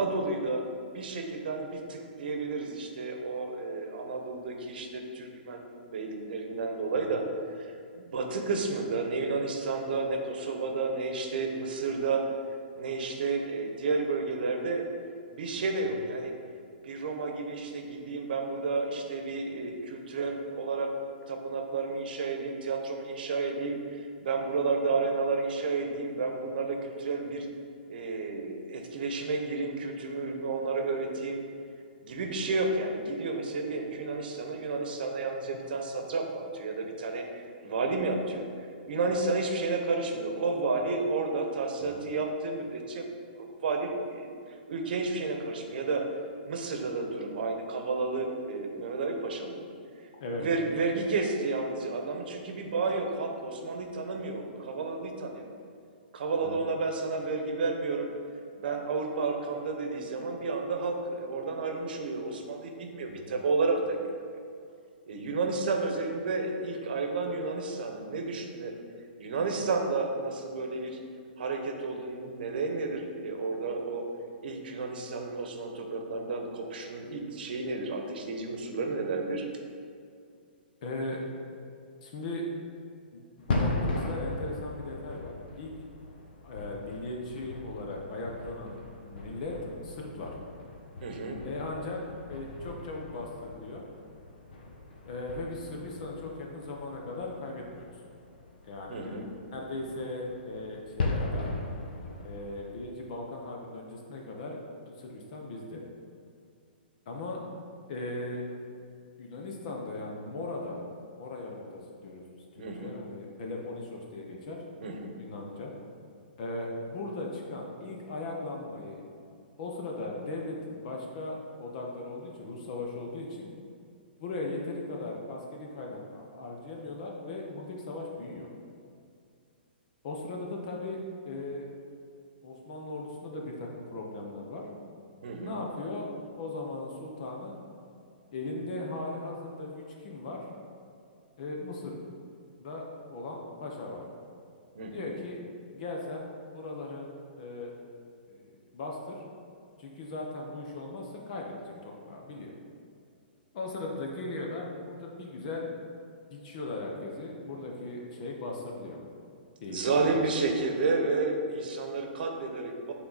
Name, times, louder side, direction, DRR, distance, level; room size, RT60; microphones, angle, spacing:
voice 1, 0.0-7.2 7.6-12.3 12.7-14.8 15.3-16.3 16.8-20.9 21.3-27.5 27.9-31.4 32.0-37.3 37.6-38.4 38.9-43.0 43.4-44.3 44.7-46.1 46.4-49.6 50.4-55.4 56.1-58.1 58.6-64.2 65.1-68.8 69.2-71.0 71.4-74.0 74.4-79.5 91.0-91.4 98.9-99.3 112.6-112.9 114.8-115.1 135.2-135.6 144.7-145.1 159.7-162.9, right 3 dB, 60° right, 3 dB, 0.9 m, -31 dB
voice 2, 80.8-81.2 82.0-82.4 83.1-85.7 86.4-88.8 89.1-89.5 89.8-90.3 91.4-92.0 92.3-93.8 95.1-97.9 98.6-99.1 99.5-101.4 102.2-104.6 105.0-105.8 107.1-107.4 107.9-108.4 109.2-110.8 111.2-112.2 112.8-114.6 115.2-115.7 116.4-119.0 119.6-123.5 124.2-128.5 130.0-131.0 131.2-131.6 132.4-134.7 135.4-136.1 136.4-137.6 138.3-140.4 141.4-142.0 142.6-142.8 143.1-144.0 144.9-145.4 145.7-147.1 147.4-147.7 148.3-149.2 149.8-152.5 153.5-155.7 156.3-159.0 159.6-160.4, left 2 dB, 40° left, 0 dB, 0.8 m, -38 dB
sound 1, 83.4-102.8, left 2 dB, 65° left, 1.0 m, -38 dB
8.5 x 3.8 x 4.0 m, 2.3 s
hypercardioid pair, 165°, 6 cm